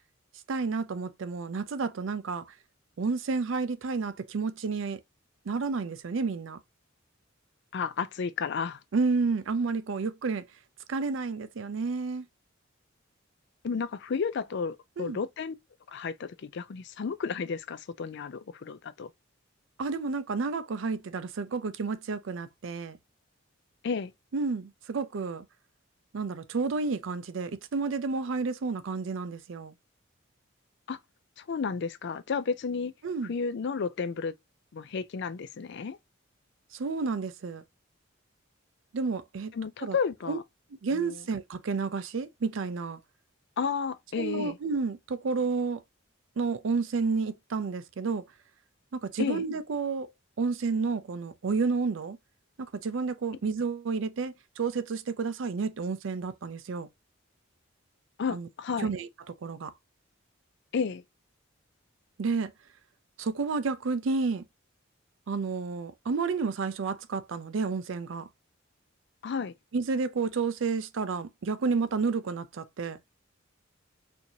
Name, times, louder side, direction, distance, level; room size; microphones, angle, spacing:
voice 1, 0.5-2.5 3.0-5.0 5.5-6.6 8.9-10.5 10.9-12.3 15.0-15.2 19.8-23.0 24.3-25.4 26.1-29.7 33.0-33.3 36.7-37.6 38.9-39.5 39.8-40.0 40.3-40.4 40.8-43.0 44.2-45.8 46.4-48.2 48.9-50.1 50.4-52.2 52.6-56.9 58.3-58.5 58.8-59.7 62.2-62.5 63.2-64.4 65.3-68.3 69.7-73.0, right 4 dB, 65° right, 0.5 m, -30 dB
voice 2, 7.7-8.8 13.6-15.5 15.9-19.1 23.8-24.1 30.9-31.0 31.4-32.9 33.2-34.3 34.7-36.0 39.5-40.4 40.9-41.2 43.6-44.6 49.2-49.4 58.2-58.9 60.7-61.0 69.2-69.5, left 5 dB, 55° left, 0.4 m, -32 dB
4.4 x 2.6 x 2.7 m
head